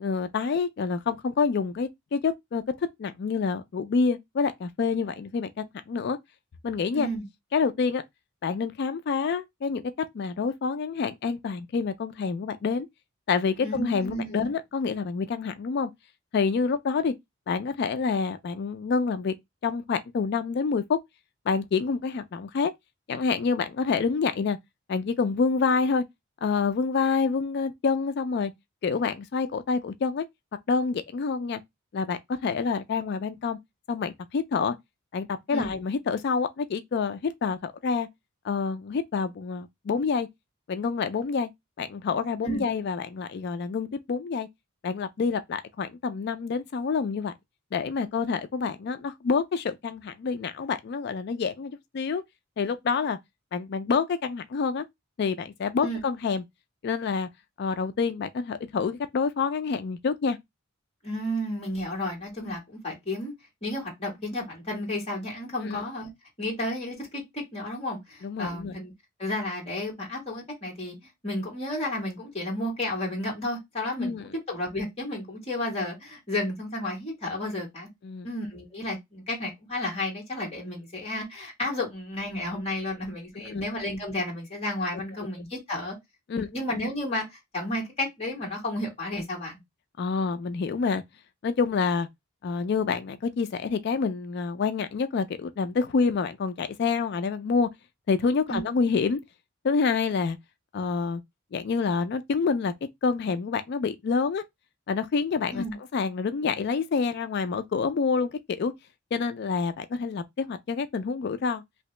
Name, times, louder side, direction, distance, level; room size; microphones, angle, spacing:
voice 1, 0.0-6.2 6.6-7.1 7.5-8.0 8.4-12.9 13.3-15.9 16.3-17.1 17.5-19.3 19.6-21.0 21.5-22.7 23.1-24.6 24.9-26.0 26.4-28.5 28.8-30.2 30.7-31.6 31.9-33.6 33.9-34.8 35.1-38.1 38.4-40.3 40.7-41.5 41.8-44.5 44.8-47.3 47.7-52.2 52.6-53.2 53.5-54.8 55.2-56.4 56.8-57.3 57.6-60.4 65.6-65.8 68.2-68.8 74.0-74.2 78.0-78.3 83.5-83.7 86.3-86.5 90.0-91.0 91.4-92.1 92.4-97.7 98.1-99.2 99.6-100.4 100.7-101.2 101.5-102.7 103.0-104.4 104.9-105.6 105.9-108.7 109.1-111.6, left 5 dB, 50° left, 0.3 m, -27 dB
voice 2, 6.9-7.2 13.6-14.5 35.5-35.7 42.4-42.6 55.8-56.0 61.0-63.3 63.6-66.1 66.4-68.9 69.2-70.9 71.2-77.9 78.2-86.0 86.3-87.2 87.5-89.6 98.5-98.6 105.5-105.7, left 1 dB, 30° left, 1.5 m, -32 dB
2.9 x 2.7 x 3.1 m
head